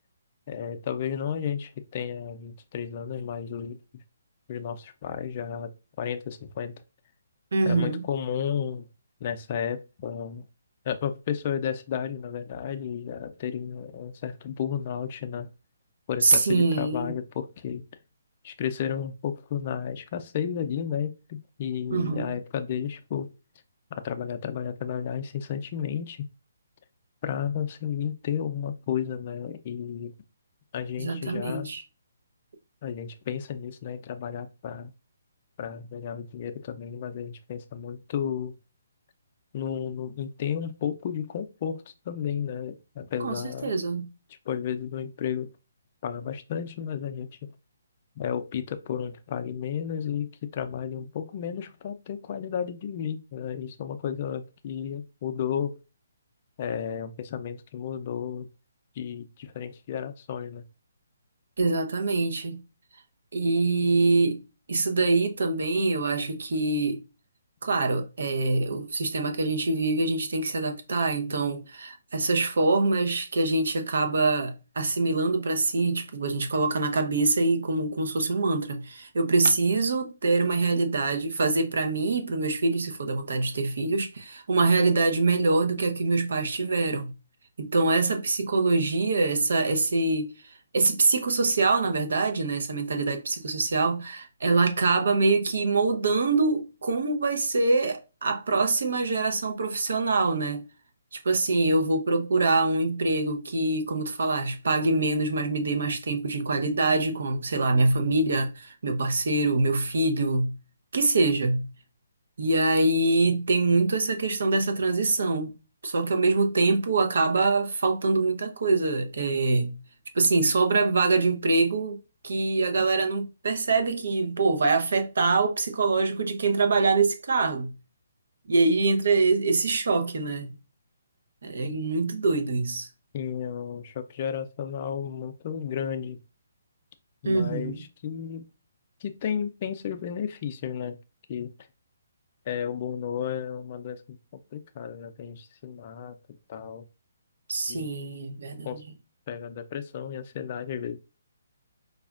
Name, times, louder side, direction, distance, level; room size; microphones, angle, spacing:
voice 1, 0.5-4.0 4.5-5.7 6.0-6.7 7.7-8.9 9.2-10.4 10.8-15.5 16.1-17.8 18.4-23.3 23.9-26.3 27.2-30.1 30.7-31.7 32.8-34.9 35.6-38.5 39.5-43.7 44.5-45.5 46.0-47.5 48.2-55.7 56.6-58.5 59.0-60.6 133.1-136.2 137.2-138.5 139.0-141.0 141.3-141.5 142.5-144.2 144.5-146.2 146.5-146.8 147.7-147.9 148.6-148.8 149.3-151.0, left 8 dB, 40° left, 0.4 m, -32 dB
voice 2, 7.5-8.0 16.2-17.1 21.9-22.3 31.0-31.8 43.2-44.1 61.6-62.6 63.3-64.4 64.7-67.0 67.6-87.1 87.6-100.6 101.1-110.6 110.9-111.7 112.4-115.5 115.8-119.8 120.1-122.0 122.2-127.7 128.5-130.5 131.4-132.9 137.2-137.8 147.5-148.7, right 3 dB, 70° right, 0.8 m, -24 dB
4.9 x 2.3 x 2.4 m
hypercardioid pair, 160°, 0 cm